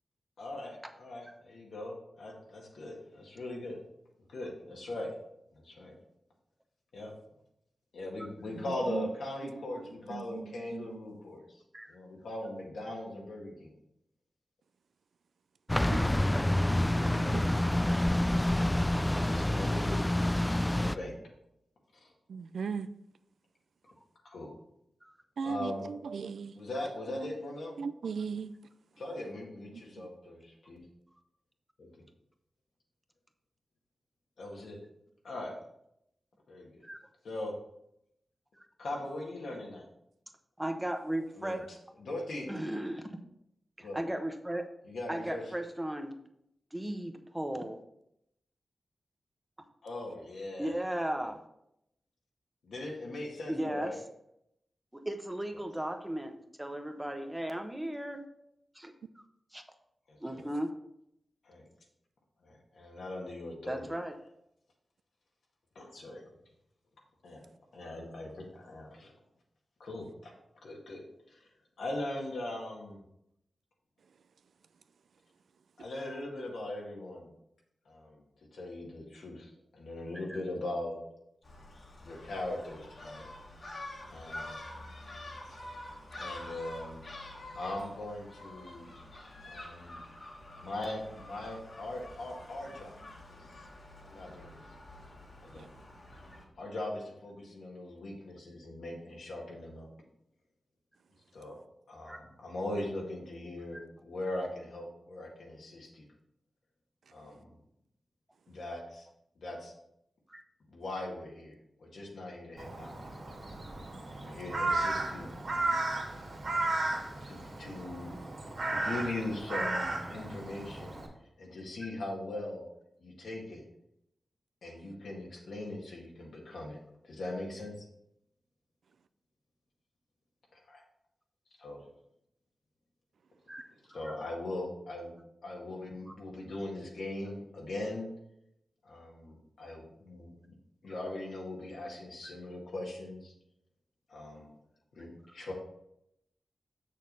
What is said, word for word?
All right, all right. There you go. That, that's good. That's really good. Good. That's right. That's right. Yeah. Yeah. We we call the county courts. We call them kangaroo courts. You know, we call them McDonald's or Burger King. Okay. Mm-hmm. Cool. Um, was that was that it, Romel? Try to mute yourself, please. Okay. That was it. All right. Very good. So, Copper, where are you learning that? I got refreshed. Dorothy. I got refreshed. I got refreshed on deed poll. Oh yeah. Yeah. Did it? It made sense. Yes. Right? It's a legal document to tell everybody, hey, I'm here. Mm-hmm. Right. Right. And not under your authority. That's right. That's right. Yeah. Yeah. I, I, yeah. Cool. Good. Good. I learned. Um, I learned a little bit about everyone. Um, to tell you the truth, I learned a little bit about your character. Right? Um, and um, I'm going to. My my our our, our job, not yours. Again, our job is to focus in on those weaknesses and make and sharpen them up. So um, I'm always looking to hear where I can help, where I can assist you. Um, that's that's why we're here. We're just not here to help you. We're here to assist you, to, to give you some information and to see how well you take it and you can explain it so you can become it. Does that make sense? So, so I will, I, I will be, will be doing this game again. Um, I, you already know we'll be asking similar questions. Um,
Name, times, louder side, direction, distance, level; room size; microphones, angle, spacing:
voice 1, 0.4-3.8 4.3-5.1 5.5-6.0 6.9-7.1 7.9-11.6 11.9-13.8 19.2-21.2 22.0-22.1 24.2-24.5 25.4-25.9 26.6-27.7 29.0-30.8 31.8-31.9 34.4-34.8 35.2-35.6 36.5-36.9 37.2-37.5 38.8-39.9 41.4-41.6 42.0-42.5 43.8-44.0 44.8-45.4 49.8-50.8 51.1-51.3 52.6-54.0 60.1-60.5 61.4-61.6 62.4-63.9 65.8-66.2 67.2-67.4 67.7-69.1 69.8-70.3 70.6-71.0 71.3-71.4 71.8-73.0 75.8-77.3 77.9-78.2 78.5-81.0 82.0-83.3 84.1-84.6 85.4-85.6 86.2-87.0 87.6-88.9 89.4-90.0 90.6-93.0 93.3-93.6 93.9-94.6 95.4-95.7 96.6-99.9 101.3-101.6 101.9-106.1 107.1-107.5 108.5-109.1 109.4-109.7 110.7-113.4 114.2-115.3 117.3-118.2 118.6-121.0 121.4-122.6 123.0-123.6 124.6-127.9 130.5-130.8 131.6-131.8 133.9-135.1 135.4-138.1 138.9-140.5 140.8-143.3 144.1-144.5 144.9-145.5, left 1 dB, 85° left, 1.9 m, -40 dB
voice 2, 8.5-9.1 9.4-11.0 15.9-17.6 22.3-22.9 25.4-26.6 27.1-28.5 29.7-30.1 95.6-95.7, right 5 dB, 85° right, 0.4 m, -39 dB
sound 1, 15.7-21.0, left 1 dB, 15° left, 0.3 m, -27 dB
voice 3, 40.6-41.7 42.5-43.1 43.8-44.6 45.1-46.1 46.7-47.8 50.6-51.4 53.5-54.0 54.9-58.2 58.7-58.9 59.5-59.6 60.2-60.7 63.6-64.2 80.1-80.4 102.1-102.2 110.3-110.4 133.5-133.6 133.9-134.2, right 1 dB, 10° right, 1.0 m, -36 dB
Gull seagull, 81.4-96.4, left 1 dB, 60° left, 1.9 m, -47 dB
Crow, 112.6-121.1, right 2 dB, 65° right, 1.9 m, -34 dB
7.1 x 6.5 x 4.0 m
cardioid pair, 65°, 0 cm